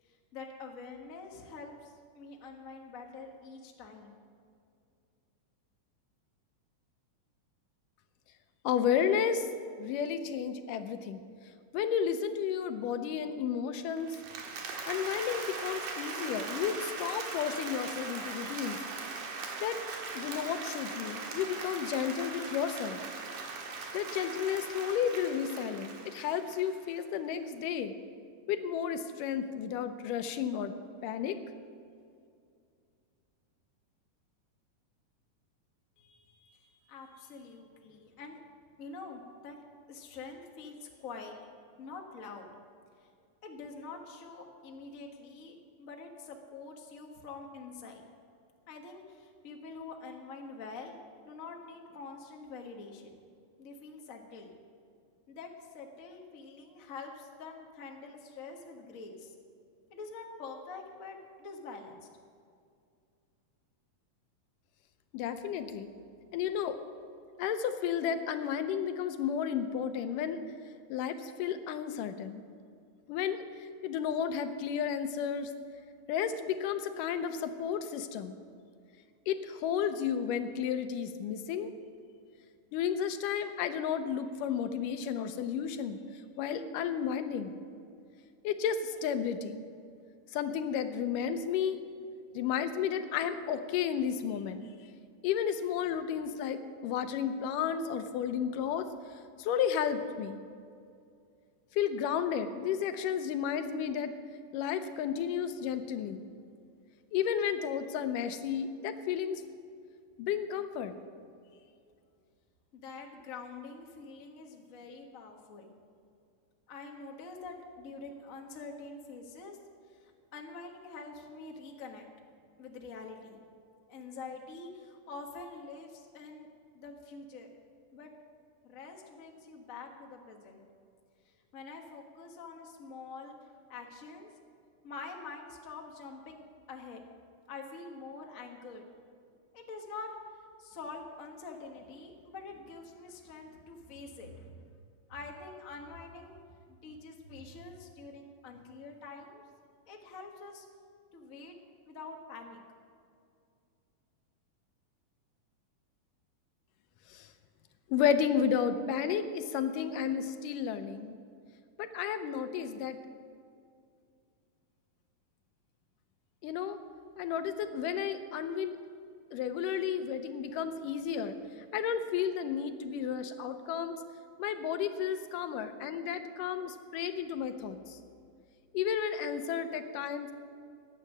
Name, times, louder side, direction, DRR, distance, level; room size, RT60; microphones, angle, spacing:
voice 1, 0.0-4.2 36.0-38.4 38.8-39.6 39.9-41.4 41.8-42.5 43.0-43.1 43.4-48.0 48.7-51.0 51.2-53.2 53.6-54.5 55.3-59.3 59.9-62.1 112.7-115.7 116.7-119.6 119.9-122.1 122.6-123.4 123.9-126.5 126.7-127.5 127.9-128.1 128.6-130.6 131.2-134.3 134.8-137.0 137.5-138.8 139.5-140.1 140.6-144.7 145.1-146.4 146.7-149.4 149.9-150.7 151.1-151.6 151.8-152.6, left 4 dB, 55° left, 2 dB, 0.9 m, -46 dB
voice 2, 8.6-9.5 9.8-11.2 11.7-14.2 14.9-18.8 19.6-19.8 20.1-23.0 23.9-27.9 28.5-30.7 31.0-31.4 65.1-65.9 66.3-66.8 67.4-70.4 70.9-72.4 73.1-73.4 73.8-75.5 76.1-78.4 79.3-81.7 82.7-86.0 86.4-87.6 88.4-89.6 90.3-91.8 92.4-94.7 95.2-98.9 99.4-100.4 101.8-104.1 104.5-106.2 107.1-109.4 110.2-110.9 157.1-157.3 157.9-161.2 161.8-163.0 166.4-166.8 167.2-168.8 169.3-171.4 171.7-174.0 174.4-178.0 178.7-180.3, left 8 dB, 85° left, 9 dB, 2.4 m, -32 dB
Applause, 14.0-27.0, right 4 dB, 70° right, 3.0 m, -40 dB
15.0 x 10.5 x 6.0 m, 2.4 s
omnidirectional pair, 3.7 m